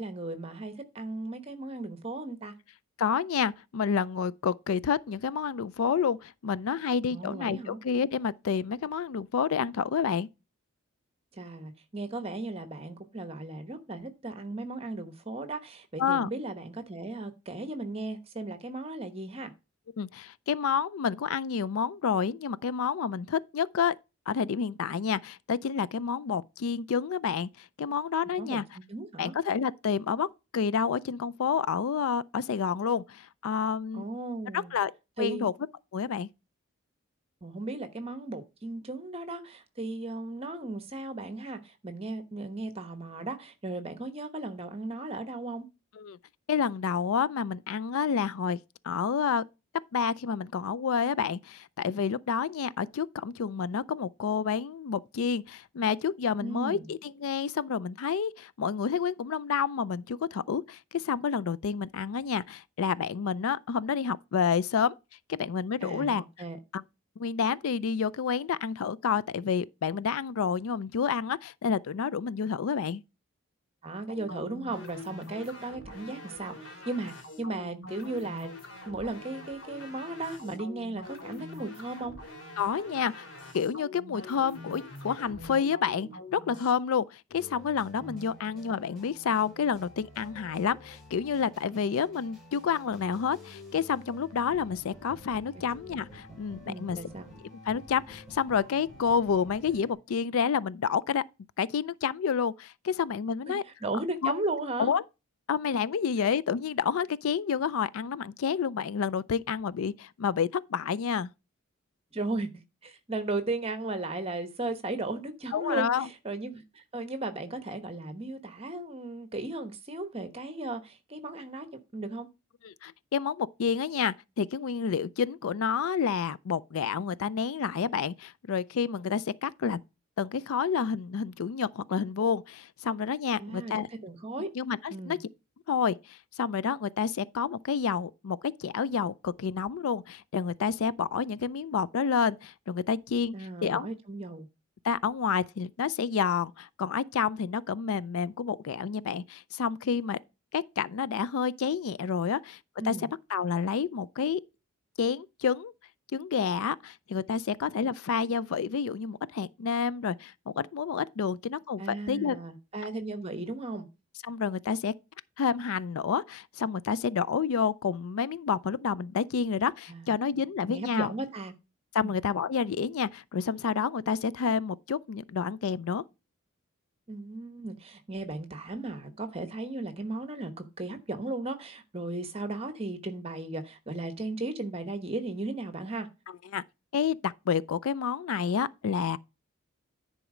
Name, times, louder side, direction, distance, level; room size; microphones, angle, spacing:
voice 1, 0.0-2.5 7.1-7.8 11.4-19.5 28.4-29.3 33.9-34.7 35.2-35.5 37.4-45.6 56.4-56.9 65.8-66.6 73.8-78.5 78.9-82.1 88.0-88.4 96.6-97.3 103.5-104.9 112.1-112.5 112.8-116.6 116.9-121.7 121.9-122.3 133.4-133.7 134.0-134.5 134.9-135.2 143.3-144.5 152.8-153.1 161.8-163.9 169.9-170.1 170.7-171.5 172.0-172.1 177.1-180.5 180.8-186.1, right 2 dB, 25° right, 1.0 m, -36 dB
voice 2, 3.0-10.3 16.0-16.3 20.0-24.0 24.3-27.5 27.8-28.6 29.2-30.3 30.5-34.0 34.5-34.9 35.2-35.5 35.9-36.3 46.0-46.2 46.5-48.6 48.8-49.5 49.9-64.9 65.3-66.2 66.7-66.8 67.2-73.0 82.6-83.3 83.5-97.0 97.5-101.2 101.6-103.6 104.2-104.3 104.8-105.0 105.5-111.3 115.5-116.1 122.6-129.8 130.2-133.9 134.5-135.2 135.7-143.3 143.6-143.9 144.8-150.2 150.5-152.6 152.8-154.4 155.0-155.7 156.1-162.4 164.2-164.9 165.4-171.1 171.9-176.0 186.5-186.6 186.9-189.2, left 6 dB, 80° left, 0.4 m, -29 dB
sound 1, 74.1-86.7, left 2 dB, 60° left, 2.9 m, -44 dB
sound 2, 87.3-99.9, left 1 dB, ahead, 5.9 m, -50 dB
10.0 x 4.2 x 4.8 m
head